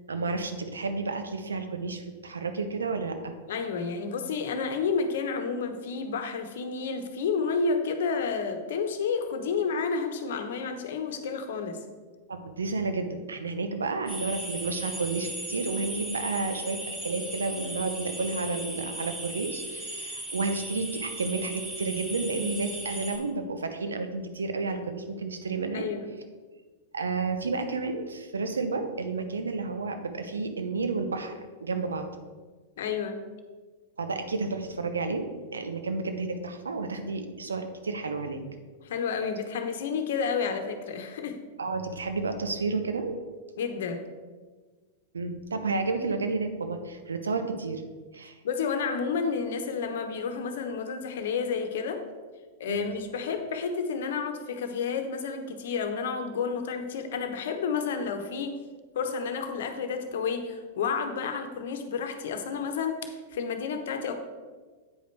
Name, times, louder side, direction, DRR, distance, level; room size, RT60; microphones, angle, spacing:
voice 1, 0.1-3.3 12.3-25.9 26.9-32.1 34.0-35.2 35.5-38.4 41.6-43.1 45.1-47.8 48.1-48.4 52.7-53.0, right 3 dB, 85° right, 7 dB, 0.9 m, -31 dB
voice 2, 3.5-11.8 25.7-26.2 32.8-33.2 38.8-41.4 43.6-44.1 48.4-52.0 52.6-58.6 58.9-63.0 63.3-64.1, left 5 dB, 65° left, 7 dB, 1.0 m, -30 dB
sound 1, 14.1-23.2, right 1 dB, 15° right, 2.2 m, -37 dB
8.6 x 5.1 x 4.6 m, 1.4 s
hypercardioid pair, 105°, 0 cm